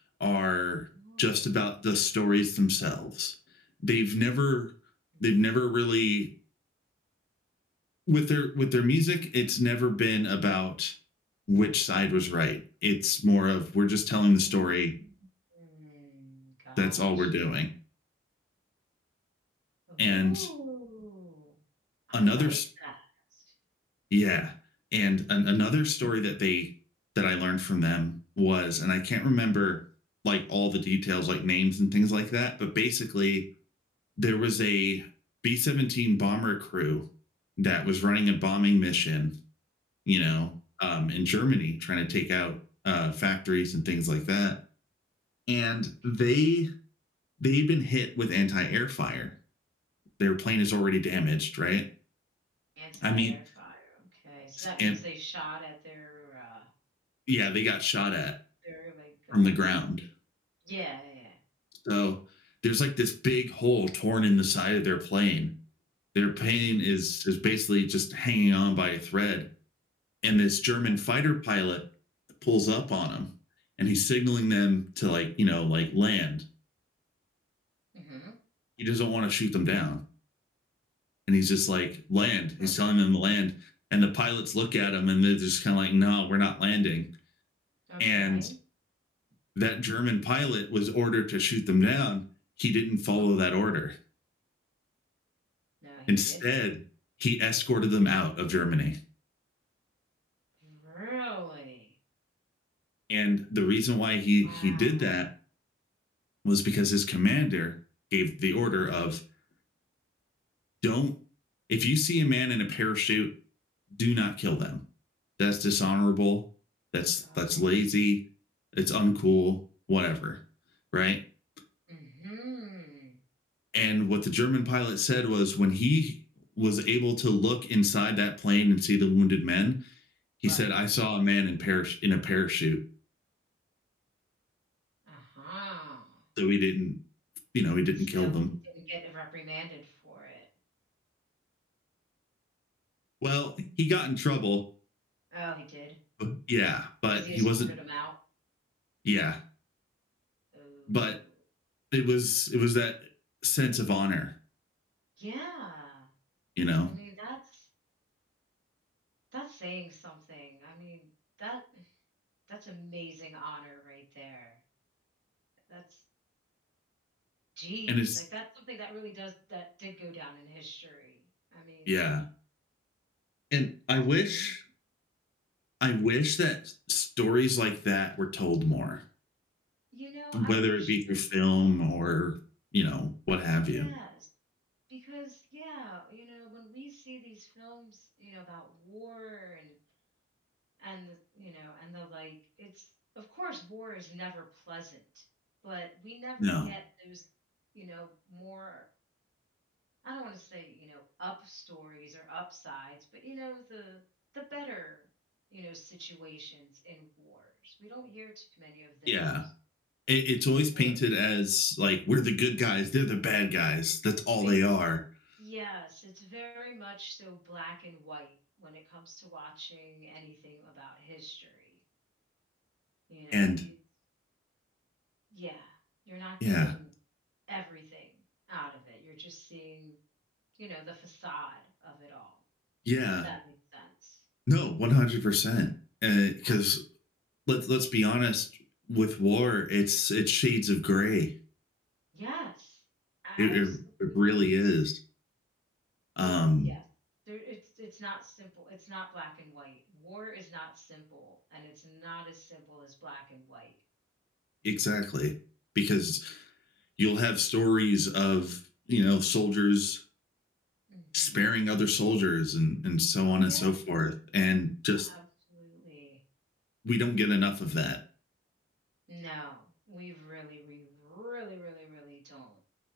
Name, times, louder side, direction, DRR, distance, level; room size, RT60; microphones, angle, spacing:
voice 1, 0.2-0.9 1.2-3.3 3.8-4.7 5.2-6.3 8.1-10.9 11.5-14.9 16.8-17.7 20.0-20.5 22.1-22.6 24.1-24.5 24.9-26.7 27.2-29.8 30.2-33.4 34.2-35.1 35.4-37.0 37.6-39.3 40.1-40.5 40.8-42.6 42.8-44.6 45.5-46.7 47.4-49.3 50.2-51.9 53.0-53.3 54.8-54.9 57.3-58.3 59.3-60.1 61.9-62.2 62.6-65.5 66.1-69.5 70.2-71.8 72.4-73.3 73.8-76.4 78.8-80.0 81.3-83.5 83.9-87.1 88.0-88.5 89.6-92.2 92.6-94.0 96.1-96.8 97.2-99.0 103.1-105.3 106.4-107.7 108.1-109.2 110.8-111.1 111.7-113.3 114.0-114.8 115.4-116.4 116.9-118.2 118.7-119.6 119.9-120.4 120.9-121.2 123.7-126.2 126.6-129.8 130.4-132.8 136.4-137.0 137.5-138.5 143.2-144.6 146.2-147.7 149.0-149.4 150.9-151.2 151.9-152.9 153.4-154.3 156.6-156.9 167.9-168.1 171.9-172.2 173.5-174.6 175.8-176.6 176.9-179.0 180.3-182.4 182.7-183.9 196.4-196.7 209.1-209.4 210.1-215.0 223.3-223.6 226.4-226.7 232.9-233.2 234.5-235.7 236.0-236.8 237.5-238.5 238.9-241.3 243.4-244.9 246.2-246.7 254.6-255.3 255.8-256.4 257.0-258.6 258.9-260.0 261.1-265.1 266.8-268.0, left 3 dB, 55° left, 6 dB, 0.4 m, -27 dB
voice 2, 0.9-1.8 5.1-5.6 14.2-15.1 15.5-17.6 19.9-21.6 22.1-23.1 23.3-23.5 29.0-29.3 40.2-40.4 46.1-46.5 52.8-56.7 58.6-59.5 60.6-61.4 66.3-66.9 70.8-71.0 72.8-73.0 77.9-78.4 82.6-82.7 87.9-88.6 93.2-93.5 95.8-96.6 100.6-102.0 104.4-105.2 108.6-108.8 117.2-118.0 121.9-123.2 130.4-130.8 135.0-136.3 137.9-138.4 138.6-140.4 143.9-144.0 145.3-146.0 147.1-148.1 149.1-149.3 150.5-151.2 155.2-156.1 156.8-157.7 159.3-161.1 161.4-161.9 162.5-164.6 165.7-166.0 167.6-171.2 171.5-172.0 173.9-174.5 179.9-181.2 181.5-181.8 183.7-184.2 184.9-189.7 190.8-192.9 193.1-195.2 195.6-197.3 197.7-198.8 200.0-204.0 204.3-205.1 205.5-209.5 210.7-211.0 214.4-214.6 215.4-221.8 223.1-223.7 225.3-225.8 226.1-226.9 227.5-228.2 228.5-230.0 230.6-232.4 233.1-234.2 236.4-236.6 242.1-242.8 243.2-243.8 244.0-244.6 246.2-246.8 247.3-253.7 260.9-261.4 263.2-263.7 265.0-266.2 267.6-267.7 269.1-272.6, right 2 dB, 75° right, -4 dB, 1.2 m, -45 dB
3.0 x 2.3 x 2.6 m, 0.37 s
head